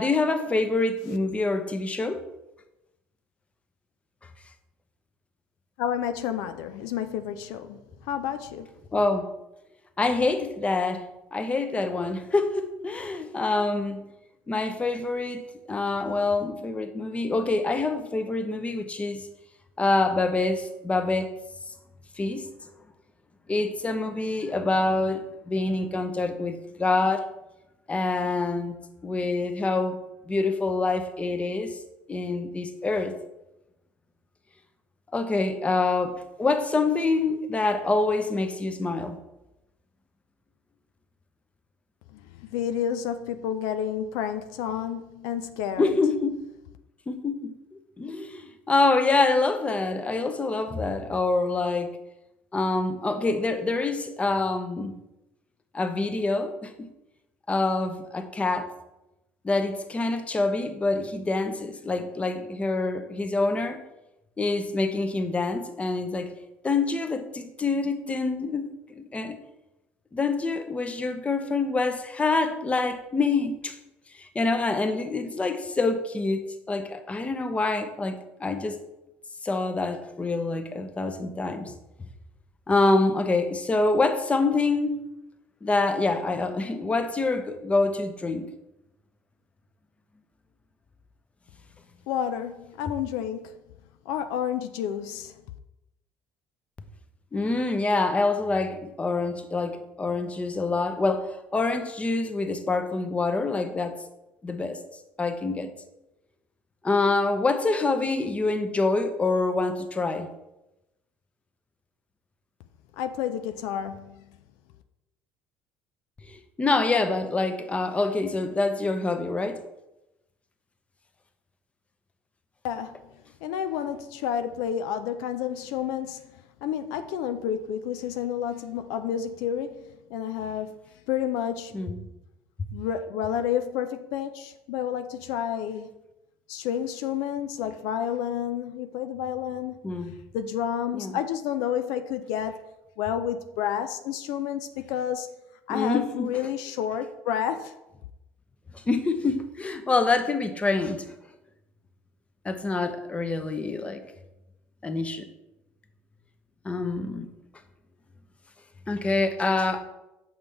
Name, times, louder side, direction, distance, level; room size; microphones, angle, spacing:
voice 1, 0.0-2.2 8.9-9.3 10.0-14.0 14.5-15.4 15.7-19.3 19.8-21.3 22.2-22.7 23.5-27.2 27.9-28.8 29.0-30.0 30.3-31.8 32.1-33.1 35.1-39.2 45.8-46.4 47.1-52.0 52.5-54.9 55.7-56.9 57.5-58.7 59.4-63.8 64.4-66.3 66.6-69.4 70.1-73.8 74.1-78.8 79.4-81.7 82.7-85.0 85.6-88.5 97.3-104.0 104.4-104.8 105.2-105.7 106.8-110.3 116.3-119.6 131.7-132.0 139.8-140.1 140.9-141.2 145.7-146.3 148.7-151.1 152.4-154.0 154.8-155.2 156.6-157.3 158.9-159.8, left 3 dB, 20° left, 0.8 m, -26 dB
voice 2, 5.8-8.7 42.1-45.9 92.1-93.6 94.1-95.3 113.0-114.2 122.6-123.0 123.4-130.8 131.1-131.8 132.7-135.9 136.5-139.8 140.3-142.6 143.0-145.3 145.7-147.7, left 9 dB, 80° left, 0.4 m, -30 dB
5.9 x 5.4 x 3.4 m
supercardioid pair, 75°, 6 cm